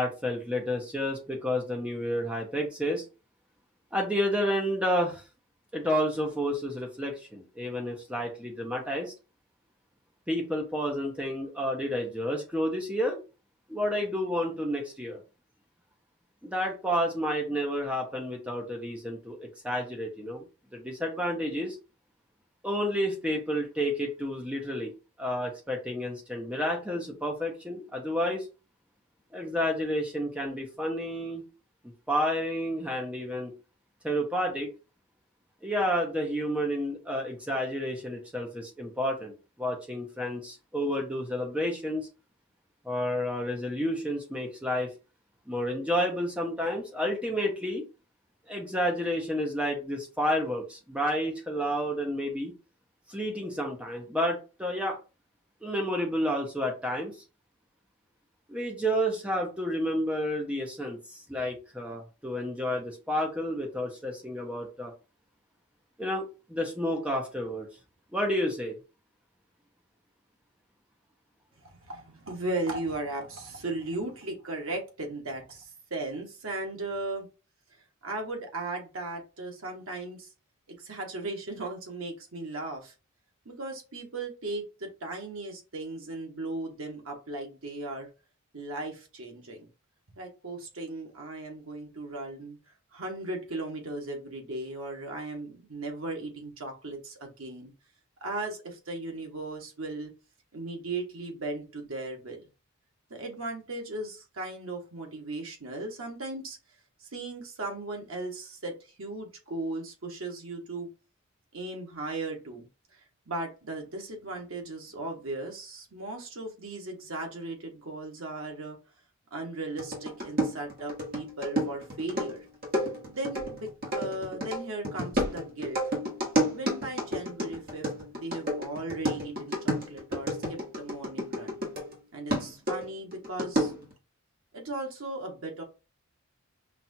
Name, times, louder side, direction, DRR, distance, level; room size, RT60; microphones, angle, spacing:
voice 1, 0.0-3.1 3.9-5.2 5.7-9.1 10.3-13.2 13.7-15.2 16.4-21.8 22.6-24.9 25.2-28.5 29.3-31.4 32.1-33.5 34.0-34.7 35.6-42.1 42.8-44.9 45.5-47.8 48.5-52.5 53.1-55.0 55.6-57.2 58.5-64.9 66.0-67.7 68.1-68.8, equal, 5° right, 1 dB, 0.7 m, -30 dB
voice 2, 71.6-77.3 78.0-80.3 80.7-82.9 83.4-88.1 88.5-89.7 90.2-92.6 92.9-97.7 98.2-100.1 100.5-102.4 103.1-106.6 107.0-110.9 111.5-112.7 112.9-113.0 113.3-118.8 119.3-122.5 123.1-125.8 126.5-127.9 128.1-131.6 132.1-133.7 134.5-135.6, right 2 dB, 75° right, 2 dB, 1.3 m, -37 dB
sound 1, 119.8-132.0 132.3-133.9, equal, 45° right, 1.3 m, -31 dB
5.7 x 2.5 x 2.7 m, 0.31 s
head